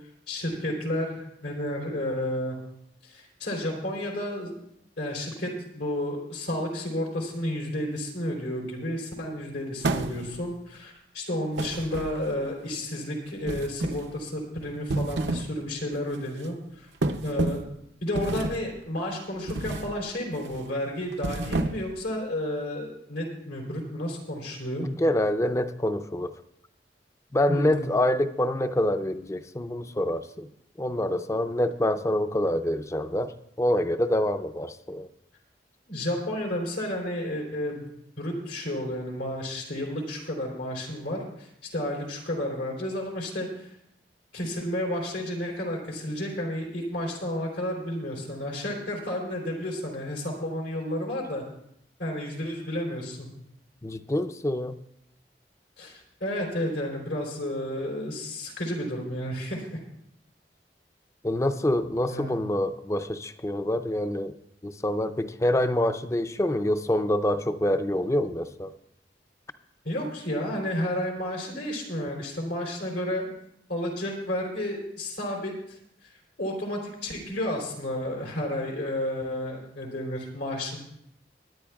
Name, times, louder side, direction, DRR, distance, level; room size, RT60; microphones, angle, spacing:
voice 1, 0.3-2.6 3.0-4.6 5.0-16.9 17.2-17.6 18.0-24.9 27.5-27.9 35.9-37.9 38.2-43.7 44.3-51.4 52.0-53.3 55.8-59.8 62.1-62.4 69.8-73.3 73.7-75.5 76.4-80.8, left 1 dB, 85° left, -1 dB, 3.5 m, -31 dB
sound 1, 9.8-10.5 11.6-12.5 13.5-14.1 14.8-15.6 15.9-16.2 17.0-17.7 18.2-18.7 19.5-19.9 20.3-20.6 21.1-22.0, right 2 dB, 80° right, 0.7 m, -30 dB
voice 2, 24.8-26.4 27.3-30.5 30.8-35.1 53.8-54.8 61.2-64.4 64.6-68.7, left 1 dB, 15° left, 11 dB, 0.5 m, -26 dB
22.5 x 10.0 x 2.3 m, 0.75 s
head